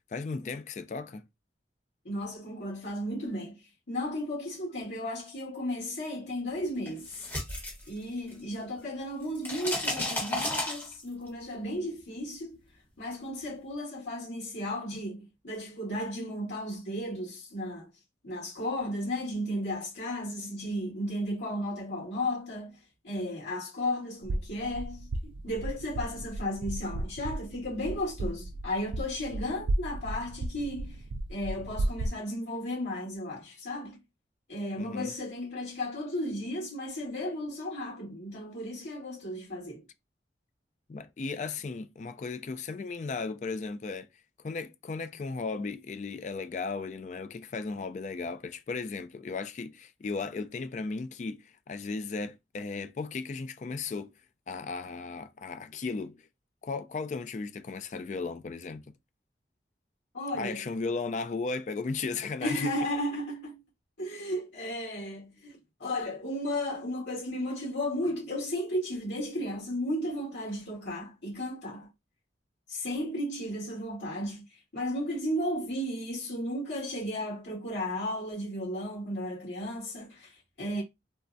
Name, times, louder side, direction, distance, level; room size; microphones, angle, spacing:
voice 1, 0.1-1.3 29.3-29.4 34.8-35.1 40.9-44.1 44.4-54.1 54.5-56.3 56.6-58.9 60.3-62.7, left 4 dB, 40° left, 0.3 m, -35 dB
voice 2, 2.0-7.3 7.9-12.6 13.0-17.9 18.2-31.0 31.3-34.0 34.5-39.8 60.1-60.6 62.4-63.6 64.0-71.9 72.7-80.8, left 1 dB, 80° left, 1.9 m, -34 dB
sound 1, 6.9-8.6 8.8-11.3, left 1 dB, 10° left, 0.9 m, -33 dB
sound 2, 24.2-32.1, right 1 dB, 75° right, 0.3 m, -34 dB
3.4 x 2.1 x 2.6 m
head